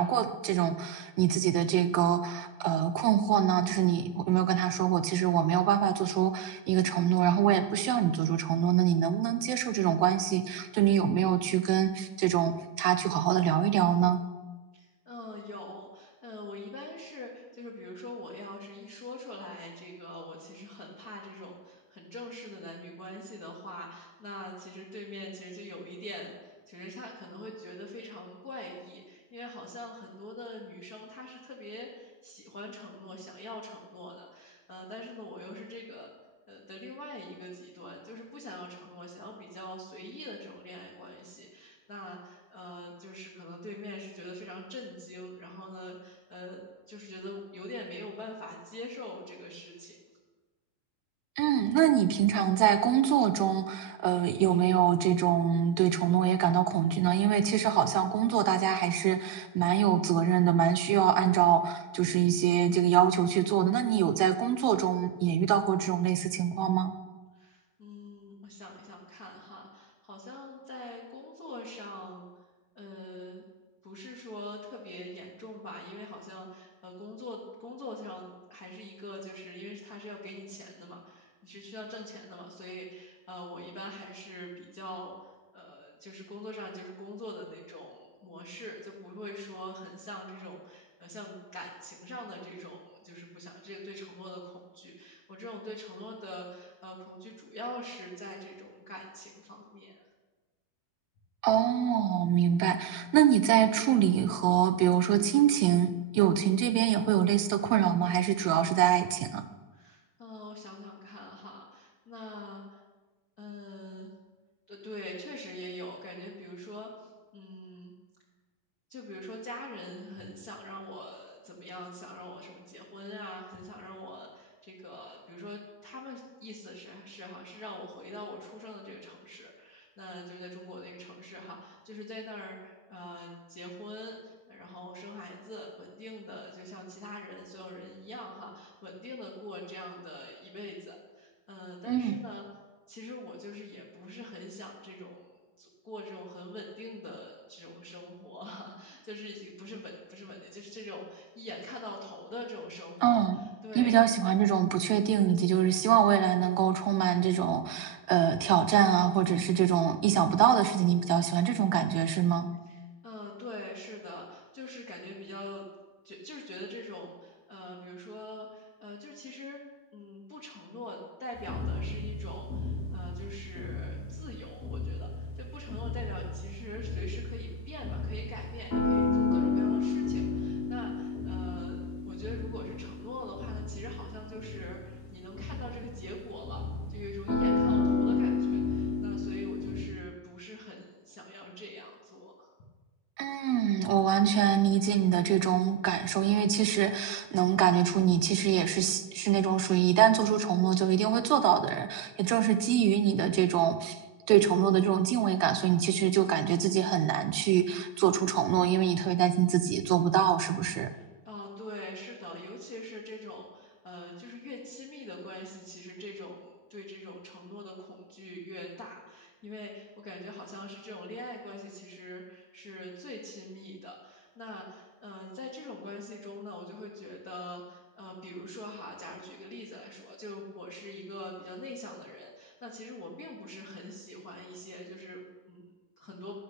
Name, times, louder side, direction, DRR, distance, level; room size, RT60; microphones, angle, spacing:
voice 1, 0.0-14.2 51.4-66.9 101.4-109.4 141.9-142.2 153.0-153.4 153.8-162.5 193.2-204.0 204.3-210.9, right 11 dB, 80° right, 9 dB, 2.3 m, -25 dB
voice 2, 11.2-11.5 14.7-36.1 36.5-50.0 67.3-72.4 72.7-73.4 73.8-100.0 109.7-112.8 113.4-114.1 114.7-117.9 118.9-142.4 142.9-154.0 162.7-165.7 166.0-169.6 169.9-186.6 186.9-192.5 202.6-202.9 210.9-236.4, left 1 dB, 75° left, -2 dB, 0.8 m, -44 dB
sound 1, 171.4-189.8, left 4 dB, 60° left, 3.9 m, -32 dB
12.0 x 7.7 x 6.6 m, 1.3 s
omnidirectional pair, 4.2 m